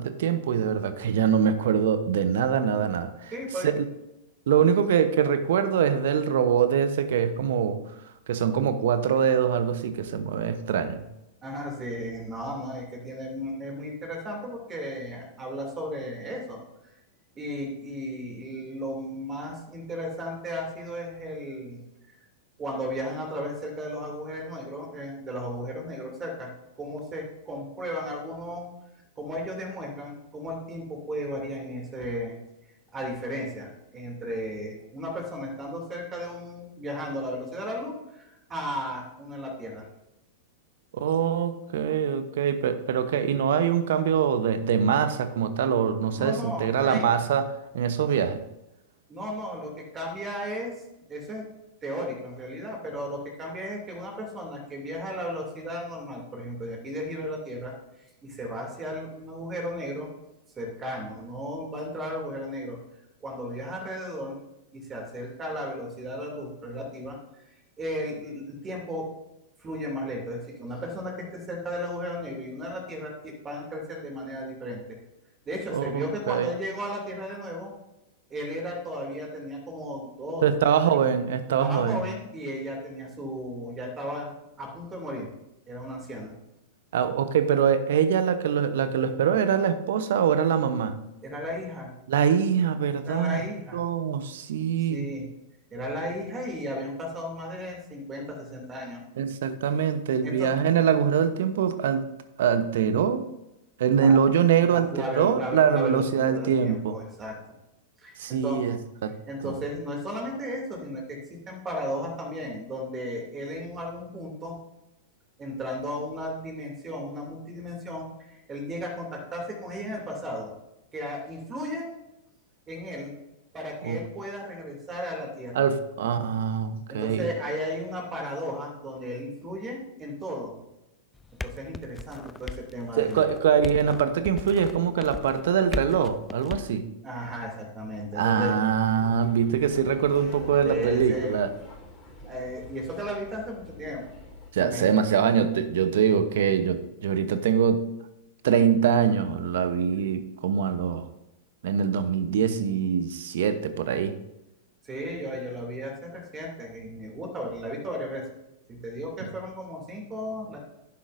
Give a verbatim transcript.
de tiempo y de verdad que ya no me acuerdo de nada, nada, nada. Sí, pues. Se- lo único que, que recuerdo es del robot ese que es como, que son como cuatro dedos, algo así, que se mueve extraño. Ajá, sí, no, no, es que tiene, mu- es muy interesante porque habla sobre eso. Y, y lo más interesante ha sido es el, cuando viajan a través cerca de los agujeros negros, eh, de los agujeros negros cerca, cómo se comprueban algunos, cómo ellos demuestran cómo el tiempo puede variar en ese, a diferencia entre una persona estando cerca de un, viajando a la velocidad de la luz, a una en la Tierra. Ok, ok, pe- pero que, y no hay un cambio de, de masa como tal, o no se No, no, desintegra la hay, masa en esos viajes. no, no, lo que cambia es, eso es teórico en realidad, pero lo que cambia es que una persona que viaja a la velocidad normal, por ejemplo, de aquí del giro de la Tierra, y se va hacia el- un agujero negro cercano, no va a entrar al agujero negro, cuando viaja alrededor y se acerca a la velocidad de la luz relativa, el, el tiempo fluye más lento. Es decir, que una persona que esté cerca del agujero negro y una en la Tierra van a crecer de manera diferente. De hecho, se vio que Ok. cuando él llegó a la Tierra de nuevo, él era todavía tenía como dos, Estaba joven, estaba estaba joven joven. y ella tenía su, ya estaba a punto de morir, era una anciana, Ah, ok, pero e- ella la que lo, la que lo esperó era la esposa o era la mamá. era la hija, La hija, era ¿verdad? la hija, No, sí. sí, era la hija y habían pasado más de cincuenta sesenta años. Exactamente, el Entonces, viaje en el agujero del tiempo al- alteró, en el la, hoyo negro la, la, alteró la, la la velocidad velocidad del del tiempo, tiempo. exacto. Sí, Entonces, exacto. entonces, no es solamente eso, sino que existen paradojas también, donde él en algún punto entrando a una dimensión, una multidimensión, él llega a contactarse con ella en el pasado, que a, influyen en él para que él Oh, pueda regresar a la Tierra. al- ah, ok. Entonces, ahí hay una paradoja donde él influye en todo. Entonces, es interesante todo ese tema Sí, co- de... co- y en la parte que influye es como que la parte del reloj, algo así. Ajá, exactamente. Donde Ah, viste que sí recuerdo un poco de la ese, película. eh, y eso que la viste hace mucho tiempo. Ya hace Me, demasiados años, te- yo te digo que yo, yo ahorita tengo treinta años, la vi como a los, en el dos mil diecisiete por ahí. sí, yo, yo la vi hace reciente y me gusta, la he visto varias veces. Si te digo que fueron como cinco,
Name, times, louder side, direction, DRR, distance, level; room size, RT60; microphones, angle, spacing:
voice 1, 0.0-3.3 3.6-3.9 4.5-7.8 8.3-11.1 40.9-48.4 75.7-76.5 80.4-82.1 86.9-91.0 92.1-93.4 93.7-95.1 99.2-102.1 102.4-103.3 103.8-107.0 108.2-108.8 109.0-109.1 109.4-109.5 123.8-124.0 125.5-127.3 133.0-136.9 138.1-141.5 144.5-147.9 148.4-151.1 151.6-154.2 159.2-159.3, right 8 dB, 65° right, 11 dB, 0.9 m, -24 dB
voice 2, 3.3-3.7 11.4-16.6 17.4-21.8 22.6-26.5 26.8-28.7 29.2-32.3 32.9-39.9 46.1-47.1 49.1-50.8 51.1-51.5 51.8-57.7 58.2-60.1 60.6-62.8 63.2-64.4 64.7-67.4 67.8-69.1 69.6-75.0 75.5-77.7 78.3-80.4 81.6-85.3 85.7-86.3 91.2-91.9 93.0-93.8 94.9-95.3 95.7-99.0 100.2-100.6 104.0-104.1 104.6-107.4 108.0-108.6 109.3-114.6 115.4-120.5 120.9-121.9 122.7-123.1 123.5-125.6 126.9-130.6 131.4-133.2 137.0-138.6 140.6-141.4 142.3-144.0 144.6-144.9 154.8-158.2 158.7-160.6, equal, 25° right, 0 dB, 2.7 m, -35 dB
sound 1, 131.1-136.7, left 3 dB, 10° left, 0.5 m, -38 dB
Laughter, 138.7-144.5, left 2 dB, 25° left, 3.8 m, -44 dB
11.0 x 10.5 x 2.6 m, 0.91 s
figure-of-eight pair, 95°, 0 cm